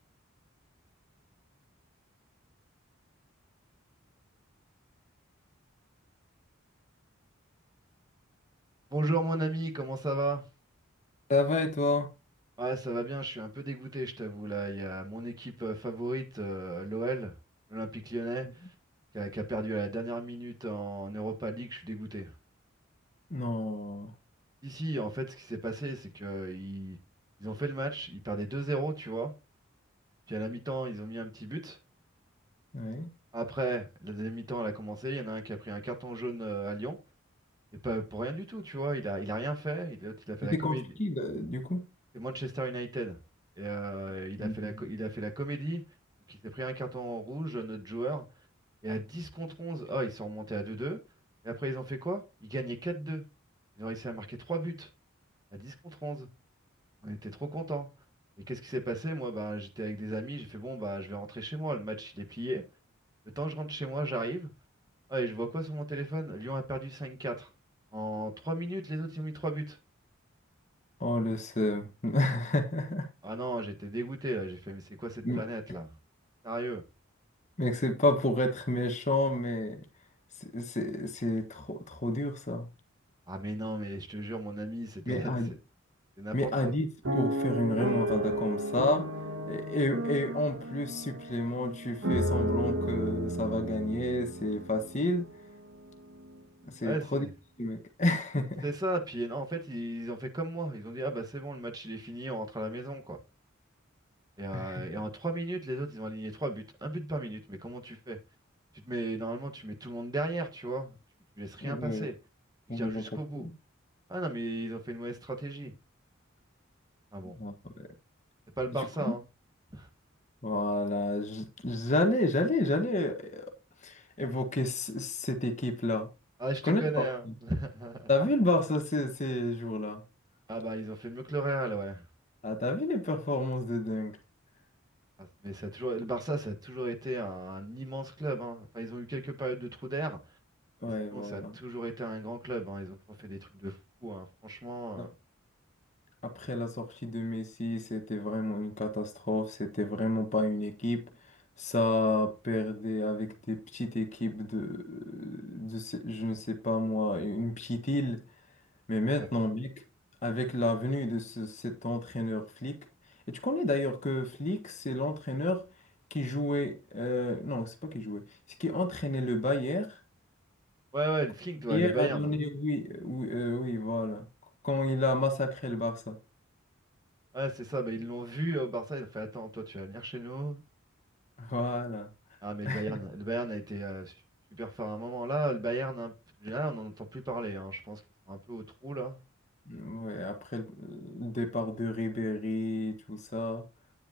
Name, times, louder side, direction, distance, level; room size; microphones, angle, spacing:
voice 1, 8.9-10.4 12.6-17.4 17.7-18.7 19.1-22.3 24.6-27.0 27.4-29.3 30.3-31.8 33.3-37.0 37.8-40.9 42.1-43.2 43.6-45.8 46.3-48.2 48.8-51.0 51.4-53.2 53.8-54.9 55.5-56.3 57.0-57.9 58.5-62.6 63.3-64.5 65.1-67.5 67.9-69.8 73.2-76.0 76.4-76.8 83.3-85.4 86.2-86.7 96.8-97.3 98.6-103.2 104.4-108.2 108.7-111.0 111.4-112.1 112.7-113.5 114.1-115.7 117.1-117.4 118.6-119.2 119.7-119.9 126.4-128.1 130.5-132.0 135.2-140.2 141.1-145.1 159.1-159.3 170.9-172.3 177.3-180.6 182.4-184.2 184.5-186.1 186.4-188.0 188.3-189.2, right 1 dB, 20° right, 1.5 m, -35 dB
voice 2, 11.3-12.1 23.3-24.1 32.7-33.1 40.4-41.9 44.4-44.7 71.0-73.1 75.2-75.4 77.6-79.8 80.4-82.7 85.1-85.5 86.3-86.9 87.1-89.1 89.5-95.3 96.6-97.3 97.6-98.6 104.5-104.8 111.6-112.1 112.7-113.0 113.3-113.5 117.4-117.9 119.1-119.2 120.4-123.5 123.8-126.1 126.6-127.0 128.1-130.0 132.4-134.1 140.8-141.5 145.0-145.1 146.2-151.1 151.6-158.2 158.9-159.7 160.2-162.8 163.3-165.6 166.1-168.2 168.6-170.0 171.7-174.3 174.6-176.2 181.4-182.1 182.6-183.0 189.7-193.6, left 1 dB, 35° left, 1.5 m, -31 dB
sound 1, 87.0-95.2 95.8-95.9 96.1-96.4, equal, 80° right, 1.9 m, -33 dB
10.0 x 9.8 x 2.9 m
head